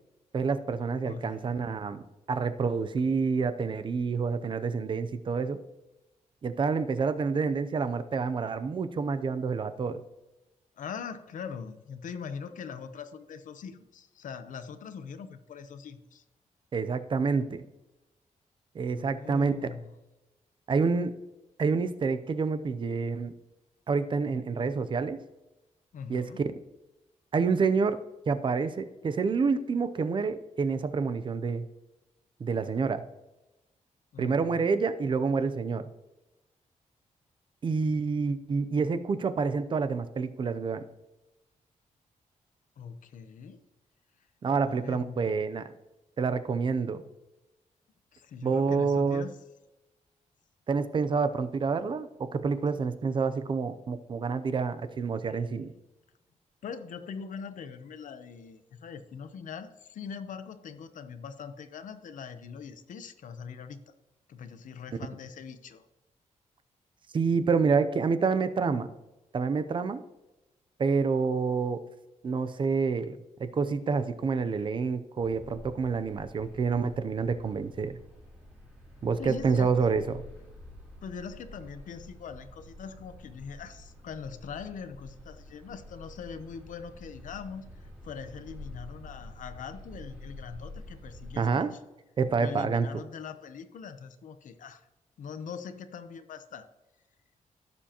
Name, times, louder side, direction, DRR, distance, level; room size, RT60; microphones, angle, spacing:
voice 1, 0.3-5.6 6.4-10.0 16.7-17.6 18.7-19.5 20.7-21.1 21.6-23.3 23.9-25.2 26.1-26.2 27.3-28.0 28.3-31.7 32.4-33.0 34.2-35.9 37.6-40.8 44.4-45.7 46.2-47.0 48.4-49.2 50.7-55.7 67.1-68.9 69.3-70.0 70.8-71.8 72.2-78.0 79.0-80.2 91.4-91.7 92.2-92.9, right 5 dB, 40° right, 11 dB, 0.6 m, -28 dB
voice 2, 1.0-1.5 10.8-16.2 18.9-19.9 25.9-26.4 34.1-34.7 42.8-43.6 44.6-45.2 48.1-49.4 55.3-55.4 56.6-63.8 64.3-65.8 74.5-74.7 79.2-79.9 81.0-91.7 92.4-94.8 95.2-96.7, left 6 dB, 75° left, 10 dB, 0.8 m, -42 dB
sound 1, 75.2-91.5, left 1 dB, 10° right, 3.2 m, -48 dB
16.0 x 7.0 x 2.9 m, 1.0 s
wide cardioid pair, 175°, 13 cm